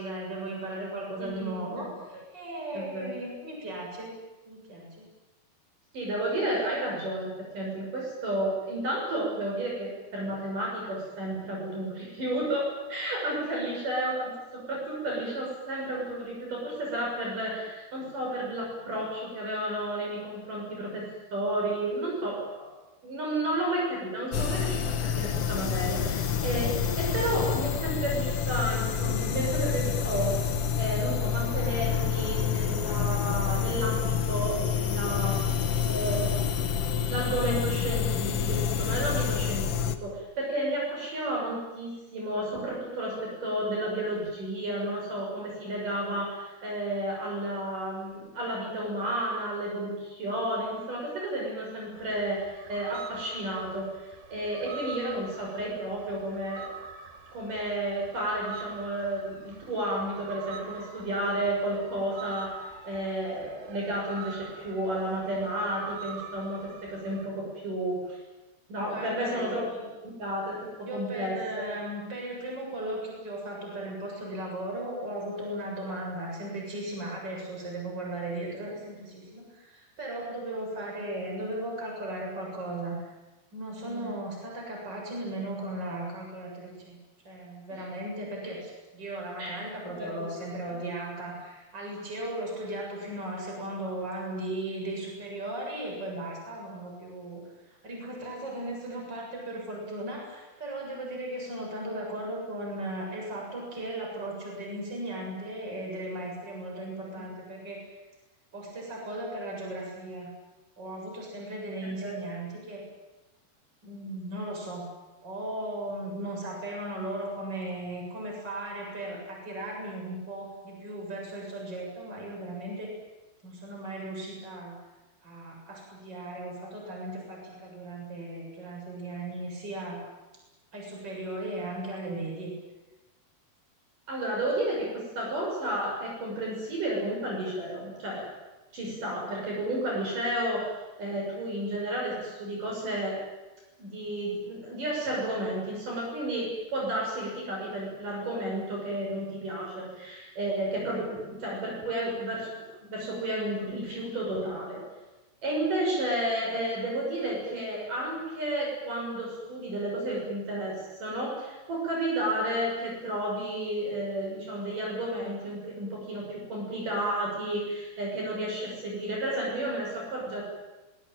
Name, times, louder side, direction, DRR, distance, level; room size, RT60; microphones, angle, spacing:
voice 1, 0.0-4.1 4.5-5.1 13.3-13.7 68.9-69.5 70.9-83.1 83.5-87.0 87.2-97.4 97.7-107.9 108.5-110.3 110.8-112.8 113.8-114.8 115.2-122.9 123.4-124.8 125.2-130.0 130.7-132.5, right 1 dB, 25° right, -1 dB, 8.0 m, -37 dB
voice 2, 1.2-1.9 2.7-3.1 5.9-22.7 23.0-30.4 30.8-35.4 35.8-36.4 36.9-54.0 54.3-56.7 57.3-68.2 68.7-69.7 70.2-71.7 83.8-84.2 87.7-87.8 89.4-89.7 90.0-90.3 107.2-107.3 112.0-112.1 134.1-138.3 138.7-143.2 143.8-154.8 155.4-170.4, right 1 dB, 50° right, -1 dB, 8.1 m, -32 dB
sound 1, 24.3-40.0, left 7 dB, 75° left, 1.4 m, -28 dB
sound 2, 51.9-67.3, right 5 dB, 85° right, 4.8 m, -45 dB
25.5 x 20.0 x 9.1 m, 1.1 s
omnidirectional pair, 4.8 m